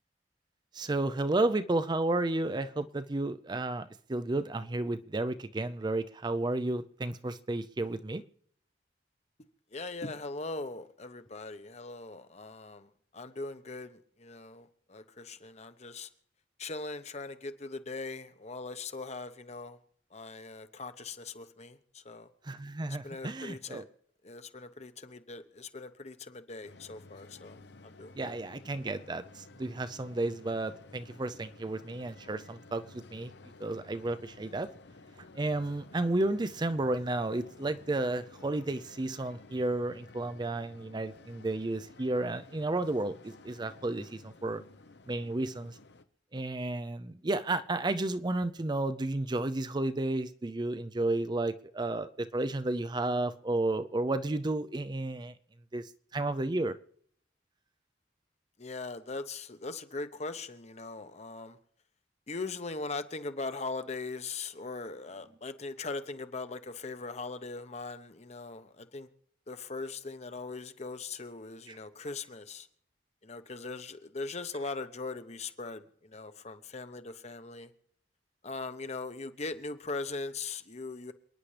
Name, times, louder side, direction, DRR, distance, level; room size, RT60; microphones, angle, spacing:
voice 1, 0.7-8.2 22.4-23.9 28.1-33.3 33.6-34.7 35.3-44.6 45.1-45.8 46.3-55.3 55.7-56.8 71.7-71.8, right 2 dB, 25° right, 11 dB, 0.5 m, -32 dB
voice 2, 9.7-12.9 13.1-14.6 14.9-16.1 16.6-19.8 20.1-21.8 22.0-22.3 22.9-23.8 24.2-27.6 27.8-28.4 58.6-61.6 62.3-69.1 69.5-72.7 73.2-77.7 78.4-81.1, left 3 dB, 40° left, 10 dB, 0.9 m, -40 dB
sound 1, 26.6-46.0, left 3 dB, 70° left, 0.9 m, -54 dB
28.0 x 9.9 x 3.3 m, 0.64 s
head